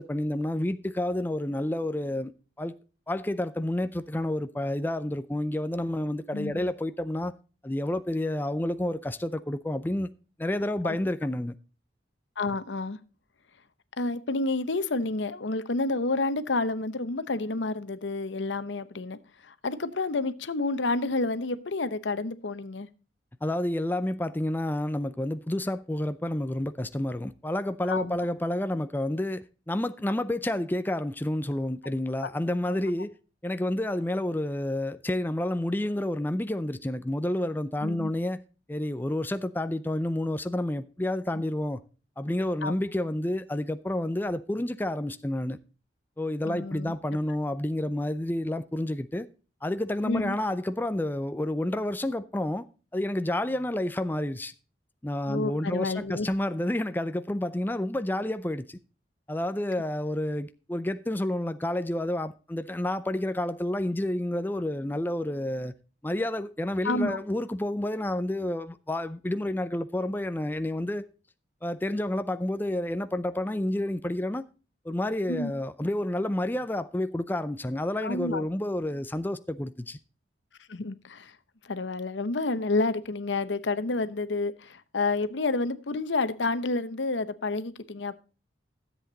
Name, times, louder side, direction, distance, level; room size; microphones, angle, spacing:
voice 1, 0.0-2.3 2.6-2.7 3.1-7.3 7.6-10.1 10.4-11.5 23.4-33.1 33.4-38.4 38.7-41.8 42.2-45.6 46.2-49.3 49.6-52.7 52.9-54.5 55.0-58.8 59.3-65.7 66.0-71.1 71.6-74.4 74.8-80.0, left 1 dB, 10° left, 0.4 m, -29 dB
voice 2, 6.3-6.7 10.8-11.0 12.4-13.0 14.0-19.2 19.4-22.9 27.9-28.3 31.8-31.9 32.7-32.8 37.8-38.1 42.6-42.7 46.4-46.9 50.0-50.4 55.3-56.3 66.8-67.2 75.3-75.5 78.0-78.4 80.7-81.3 81.7-88.1, left 3 dB, 90° left, 0.9 m, -29 dB
13.0 x 8.0 x 3.9 m
head